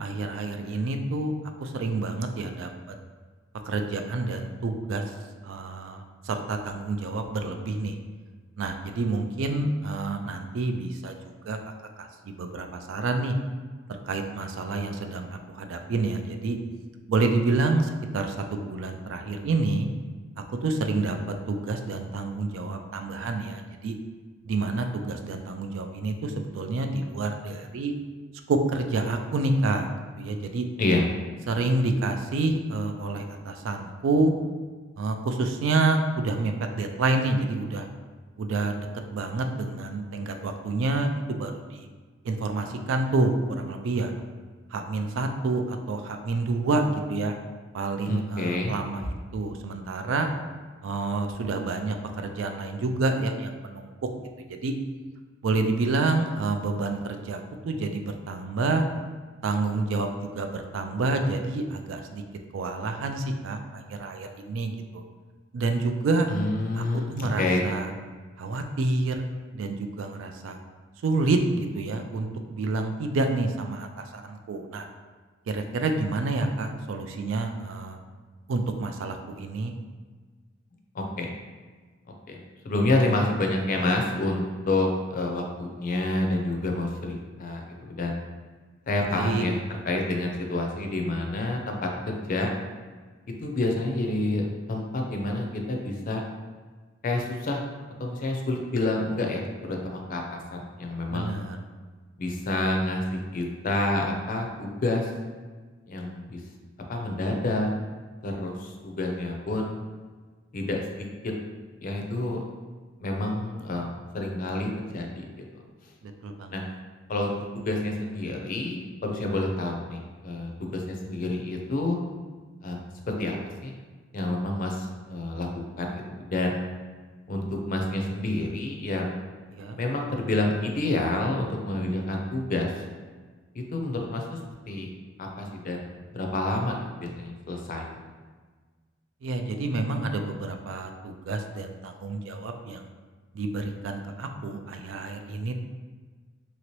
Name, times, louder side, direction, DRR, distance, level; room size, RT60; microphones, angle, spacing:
voice 1, 0.0-1.3 1.6-2.7 3.6-5.1 5.4-8.0 8.6-11.6 12.0-13.3 13.9-16.6 17.1-19.9 20.5-23.9 24.4-27.9 28.5-29.9 30.2-30.7 31.5-34.3 35.0-37.9 38.4-41.9 42.2-44.1 44.7-47.4 47.7-49.0 49.3-50.3 50.8-53.9 54.4-54.7 55.4-58.9 59.4-62.2 62.5-65.0 65.5-66.3 66.8-67.9 68.4-69.2 69.5-70.6 71.0-74.9 75.5-78.0 78.5-79.7 89.1-89.5 101.1-101.6 116.0-116.6 129.5-129.8 139.2-142.9 143.3-145.5, right 3 dB, 70° right, 6 dB, 0.3 m, -28 dB
voice 2, 48.0-48.7 66.3-67.7 80.9-81.3 82.1-82.4 82.6-88.2 88.9-89.6 89.9-92.5 93.4-94.4 94.7-96.2 97.0-97.6 98.0-101.4 102.2-103.0 103.3-105.1 105.9-106.4 106.9-107.7 108.2-109.8 110.5-111.3 111.8-112.4 113.0-115.4 116.5-116.6 117.1-122.0 122.6-123.7 124.1-125.5 125.8-126.7 127.3-129.2 129.8-132.8 133.5-134.4 134.7-134.9 135.2-137.9, left 2 dB, 45° left, 1 dB, 0.5 m, -28 dB
2.9 x 2.8 x 3.0 m, 1.4 s
head